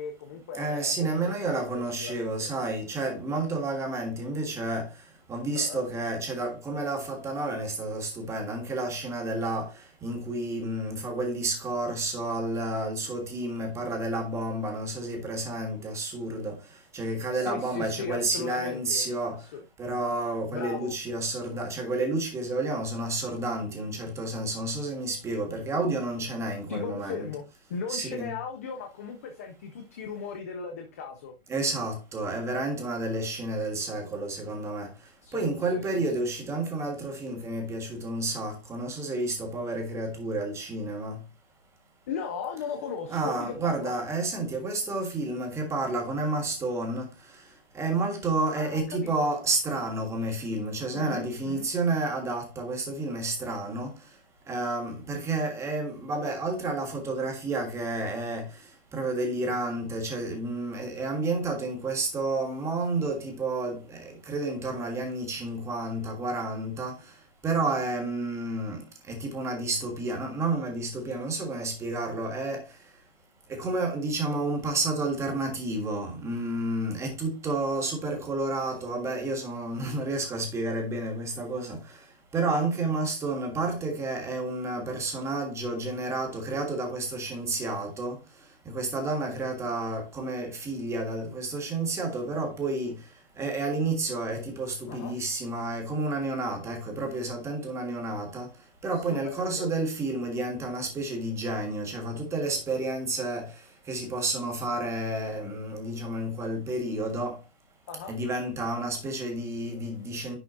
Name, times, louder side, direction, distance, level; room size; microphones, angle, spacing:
voice 1, 0.0-1.1 1.4-2.3 5.5-5.9 17.3-19.1 19.5-19.6 20.5-20.9 26.7-27.4 27.7-31.3 35.2-35.8 42.1-43.9 48.6-49.3 50.9-51.7 94.9-95.1 99.1-99.7 107.9-108.2, left 6 dB, 15° left, 0.4 m, -37 dB
voice 2, 0.5-4.9 5.3-9.7 10.0-16.5 16.9-19.4 19.8-27.3 27.9-28.3 31.5-34.9 35.3-41.2 43.1-47.1 47.7-53.9 54.5-58.4 58.9-66.9 67.4-68.8 69.1-72.6 73.5-81.8 82.3-88.2 88.6-92.9 93.4-98.5 98.8-103.5 103.9-107.3 108.1-110.4, right 2 dB, 10° right, 1.6 m, -30 dB
10.5 x 6.0 x 2.7 m
hypercardioid pair, 155°, 31 cm